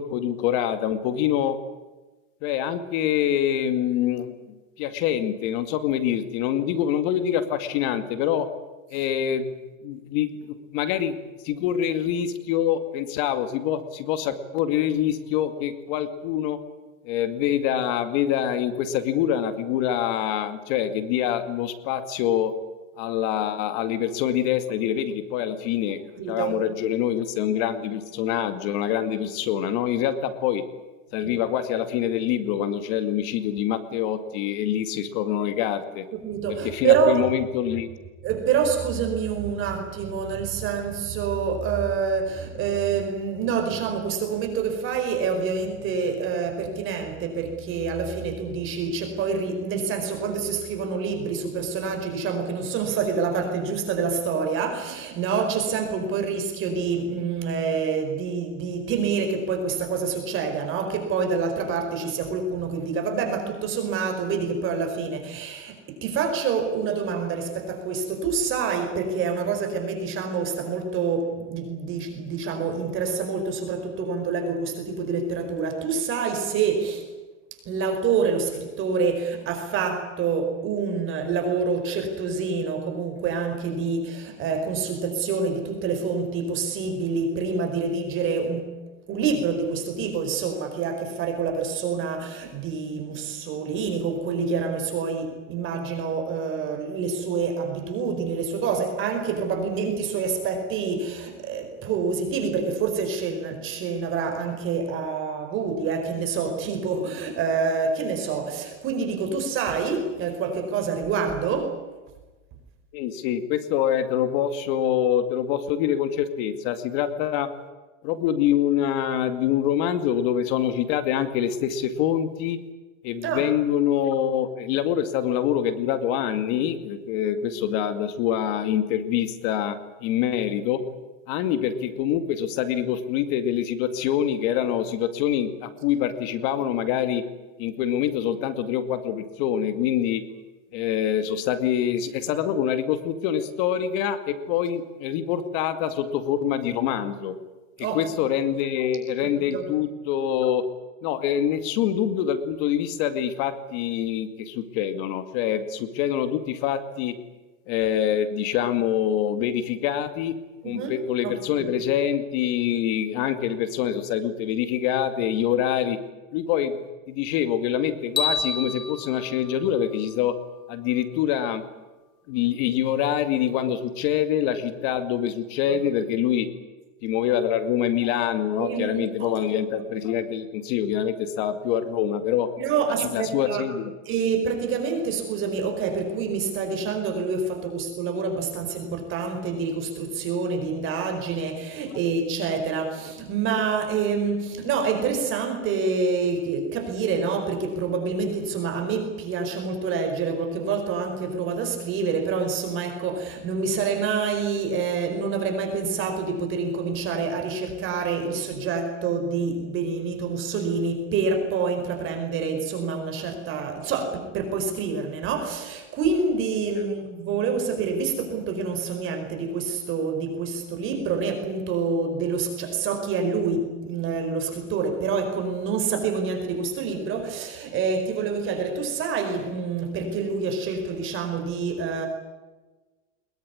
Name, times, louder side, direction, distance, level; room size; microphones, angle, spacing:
voice 1, 0.0-1.6 2.4-4.3 4.8-8.5 8.9-9.5 9.8-11.2 11.4-16.6 17.0-22.5 23.0-26.0 26.3-30.6 31.1-36.1 36.5-37.9 112.9-117.5 118.0-122.6 123.0-130.8 131.3-137.2 137.6-140.2 140.7-147.3 147.8-150.6 151.0-157.2 157.7-160.3 160.6-166.0 166.3-166.8 167.1-170.4 170.7-171.6 172.3-176.5 177.0-182.5 183.0-183.9 216.7-216.9, left 10 dB, 50° left, 2.3 m, -25 dB
voice 2, 26.2-26.6 31.2-31.3 36.2-37.2 38.2-77.1 77.6-88.8 89.1-111.9 123.2-123.5 147.8-148.1 149.3-149.6 160.6-160.9 161.2-161.7 175.7-175.8 178.6-179.4 182.6-183.6 184.0-232.1, right 5 dB, 35° right, 4.8 m, -27 dB
sound 1, 168.2-170.4, left 4 dB, 15° left, 3.3 m, -30 dB
22.5 x 22.0 x 9.7 m
supercardioid pair, 145°, 37 cm